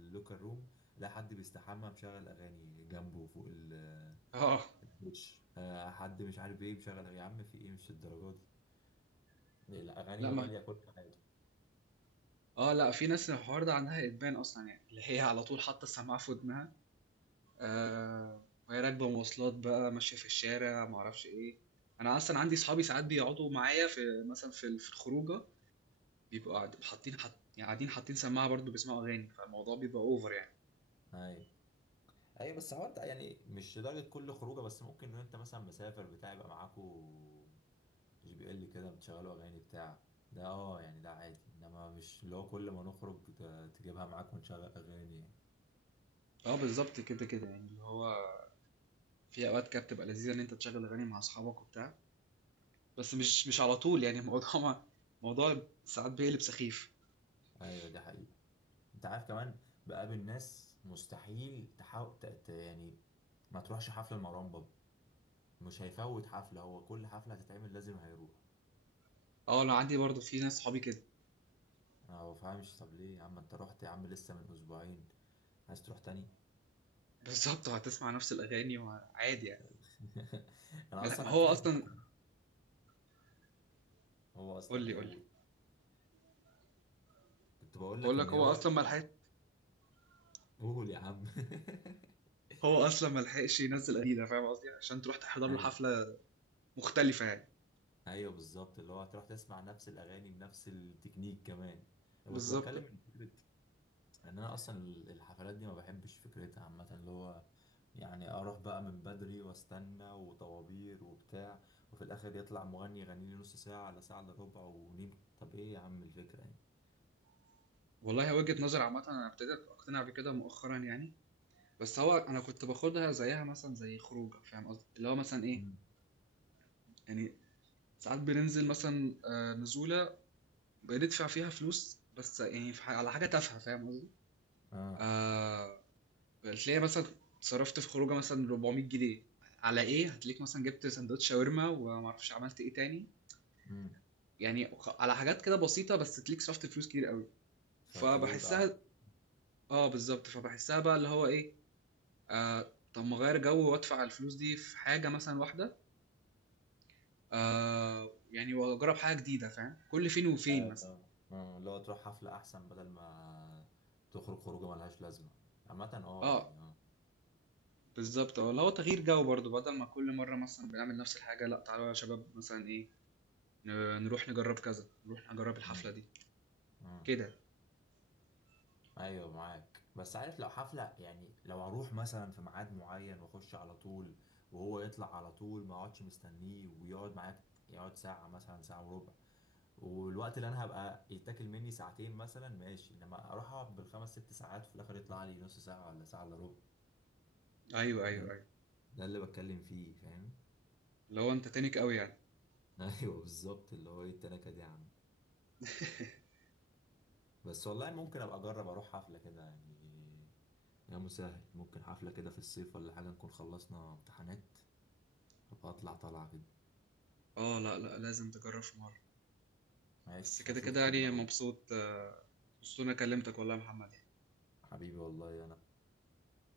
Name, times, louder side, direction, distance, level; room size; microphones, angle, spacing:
voice 1, 0.0-4.4 5.0-8.5 9.7-11.2 31.1-31.5 32.4-37.6 38.2-40.0 40.3-45.3 57.5-58.3 58.9-63.0 63.5-64.7 65.6-68.4 72.0-75.1 75.7-76.4 79.6-81.9 84.3-85.2 87.6-88.6 90.6-92.2 92.5-92.6 95.5-95.7 98.1-101.9 102.2-103.3 104.2-116.6 125.5-125.8 134.7-135.1 143.6-144.0 147.9-148.6 160.5-161.0 161.3-163.7 164.1-166.7 175.6-175.9 176.8-177.1 179.0-179.7 179.9-187.4 187.7-196.6 198.1-198.3 198.9-200.4 202.8-204.9 207.4-210.4 210.9-214.6 215.5-216.5 220.1-221.3 224.6-225.5, left 1 dB, 20° left, 0.7 m, -49 dB
voice 2, 4.3-4.7 10.2-10.5 12.6-16.7 17.6-21.5 22.0-25.4 26.3-30.5 46.4-48.5 49.3-51.9 53.0-54.8 55.2-55.6 55.9-56.9 57.7-57.8 69.5-71.0 77.2-79.6 81.0-81.8 84.7-85.1 88.0-89.0 92.6-96.2 96.8-97.4 102.3-102.6 118.0-121.1 121.8-125.6 127.1-127.3 128.0-130.1 130.8-134.1 135.0-135.8 136.4-137.1 137.4-139.2 139.6-143.1 144.4-147.3 147.9-148.7 149.7-151.5 152.3-152.7 152.9-155.7 157.3-160.7 166.2-166.4 168.0-172.9 173.6-176.0 177.0-177.3 197.7-198.4 201.1-202.1 205.6-206.2 217.4-218.9 220.3-222.2 222.6-223.9, right 5 dB, 75° right, 0.5 m, -36 dB
9.4 x 4.6 x 4.4 m
head